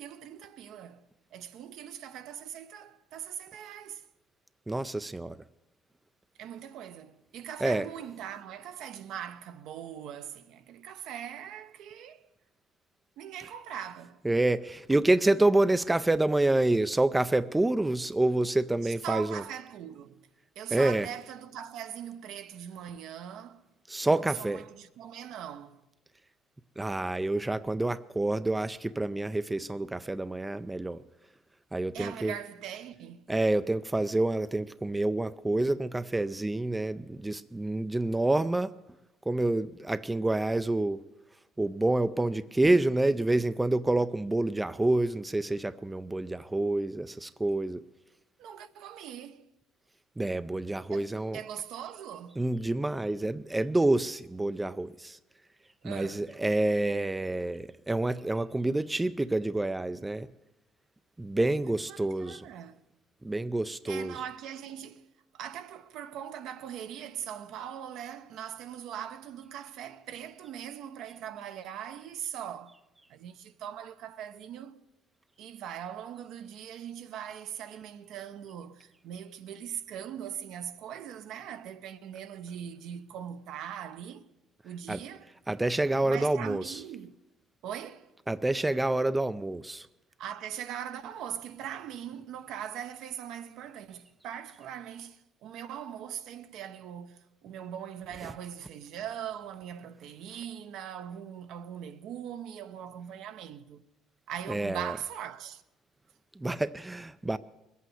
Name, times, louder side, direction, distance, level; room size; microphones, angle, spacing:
voice 1, 0.0-4.0 6.4-12.3 13.2-14.2 18.8-20.3 20.6-23.6 24.0-25.8 31.9-33.3 48.4-49.5 50.9-52.5 55.8-56.3 61.6-62.8 63.9-65.1 65.3-72.8 73.1-74.8 75.4-84.3 84.6-85.3 86.0-87.1 87.6-88.1 90.2-103.8 104.3-105.6, right 9 dB, 70° right, 0.8 m, -41 dB
voice 2, 4.7-5.3 7.6-7.8 14.2-19.4 20.7-21.1 23.9-24.6 26.8-31.0 31.7-32.3 33.3-38.7 39.3-41.0 41.6-47.8 50.2-51.4 52.4-55.2 55.8-60.3 61.2-62.4 63.2-64.2 84.9-85.0 85.5-86.8 88.3-89.9 104.5-104.9 106.4-107.4, right 2 dB, 10° right, 0.4 m, -28 dB
21.0 x 8.4 x 7.9 m
cardioid pair, 105°, 0 cm